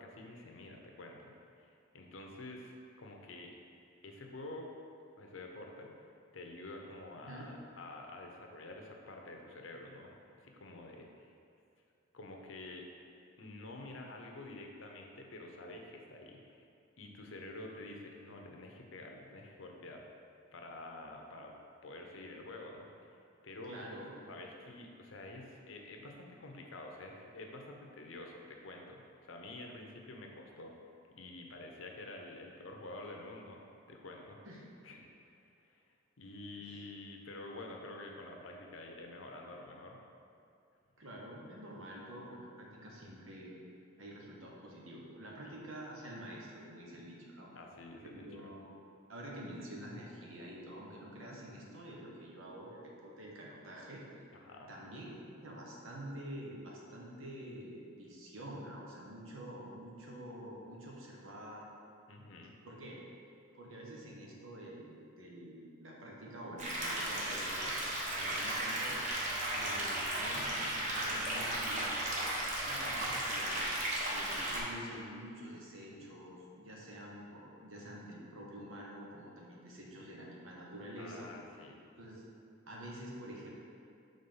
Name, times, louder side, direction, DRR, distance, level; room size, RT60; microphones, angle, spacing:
voice 1, 0.0-3.6 4.0-4.7 5.2-10.1 10.4-11.3 12.1-12.9 13.4-16.7 17.0-20.0 20.5-21.5 21.8-23.2 23.4-23.8 24.3-30.7 31.2-33.6 33.9-34.4 34.8-35.8 36.2-40.0 45.4-45.7 47.5-48.5 54.3-54.7 62.1-62.5 68.1-68.4 72.7-72.9 75.9-76.0 81.0-81.8 82.0-82.1, left 2 dB, 75° left, 1 dB, 0.7 m, -49 dB
voice 2, 7.2-7.5 23.6-24.1 34.4-34.6 36.6-36.8 41.0-43.6 44.0-47.5 48.0-48.7 49.1-54.0 54.7-61.7 62.6-63.0 63.5-67.8 68.2-69.0 69.5-71.9 72.6-73.7 74.1-81.3 82.0-82.2 82.7-83.5, right 1 dB, 85° right, -3 dB, 1.1 m, -48 dB
sound 1, 66.6-74.6, right 1 dB, 35° right, 1.0 m, -35 dB
5.4 x 3.7 x 5.5 m, 2.4 s
head